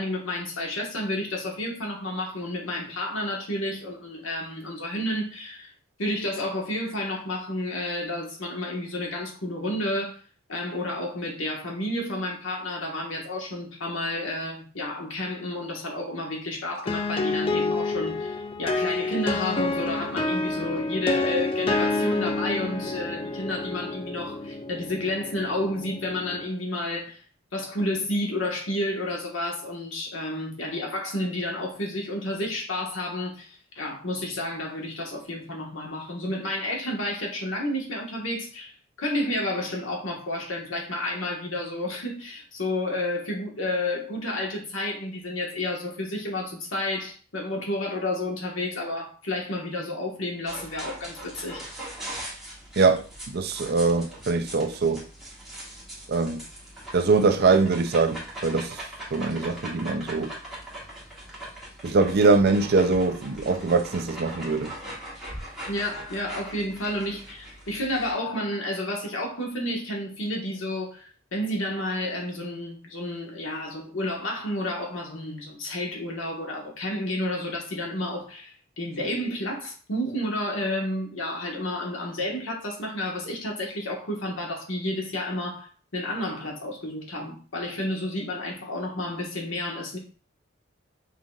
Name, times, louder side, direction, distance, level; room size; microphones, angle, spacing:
voice 1, 0.0-5.7 6.0-10.2 10.5-27.2 27.5-38.7 39.0-51.6 65.7-90.0, left 1 dB, 85° left, 1.4 m, -31 dB
sound 1, 16.9-26.5, left 3 dB, 30° left, 0.4 m, -29 dB
sound 2, 50.5-68.1, right 1 dB, ahead, 1.9 m, -40 dB
voice 2, 52.8-55.0 56.1-56.4 56.9-58.8 59.1-60.3 61.8-64.7, right 4 dB, 55° right, 0.5 m, -22 dB
5.6 x 3.8 x 2.4 m
head